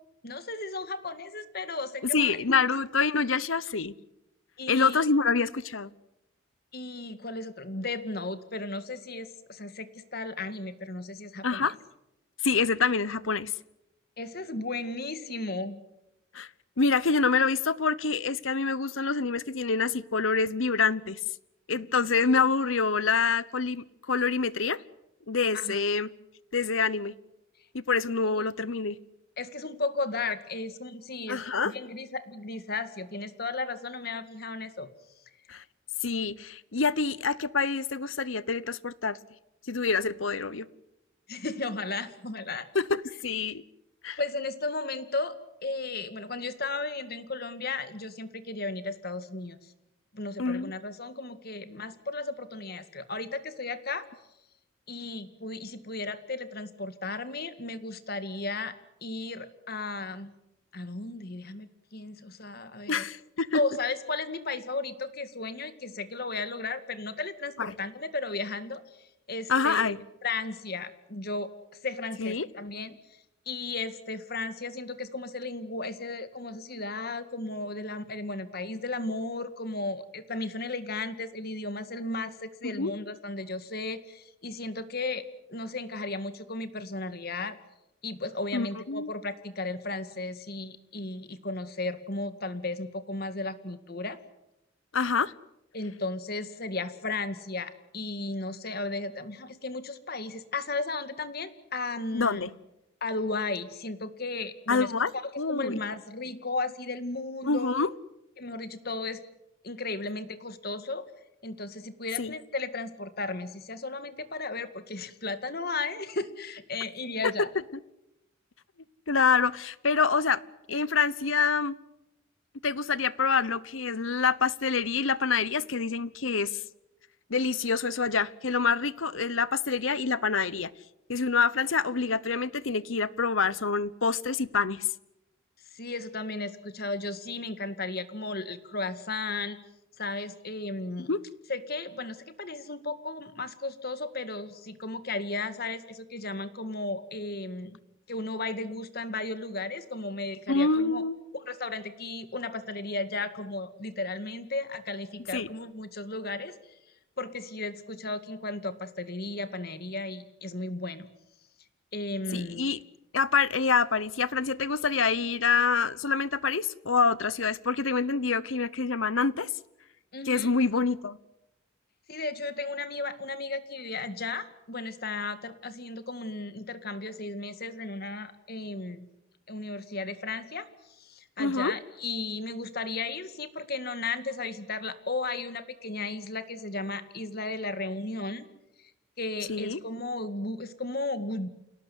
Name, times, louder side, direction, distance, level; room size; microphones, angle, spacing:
voice 1, 0.2-2.4 4.6-5.0 6.7-11.7 14.2-15.8 25.5-25.8 28.4-28.5 29.4-34.9 41.3-42.7 44.2-49.6 50.1-54.0 54.9-60.3 60.7-63.1 63.5-68.8 69.3-71.5 71.8-73.0 73.5-85.2 85.5-87.6 88.0-94.2 95.7-102.5 103.0-107.8 108.4-109.2 109.6-111.0 111.4-117.5 135.7-139.6 140.0-141.1 141.5-147.8 148.1-151.0 151.5-156.5 157.2-161.1 161.9-162.6 170.1-170.5 172.1-179.1 179.5-180.7 181.0-188.5 189.2-191.5, left 3 dB, 50° left, 2.0 m, -35 dB
voice 2, 2.1-3.9 4.7-5.9 11.4-11.7 12.4-13.5 16.3-16.5 16.8-21.2 21.7-24.8 25.3-26.1 26.5-27.1 27.7-29.0 31.3-31.7 35.5-35.6 36.0-39.2 39.7-40.7 42.7-43.6 44.0-44.2 50.4-50.7 62.9-63.6 67.6-67.7 69.5-70.0 72.2-72.5 82.6-82.9 88.5-89.1 94.9-95.3 102.1-102.5 104.7-105.1 105.4-105.7 107.4-107.9 112.2-112.3 117.2-117.3 119.1-120.4 120.7-121.8 122.6-126.6 127.3-130.7 131.1-134.9 141.1-141.2 150.5-151.2 155.3-155.5 162.3-162.8 163.1-169.5 170.3-171.2 181.4-181.7 189.5-189.8, left 5 dB, 80° left, 1.0 m, -26 dB
29.0 x 18.0 x 9.5 m
head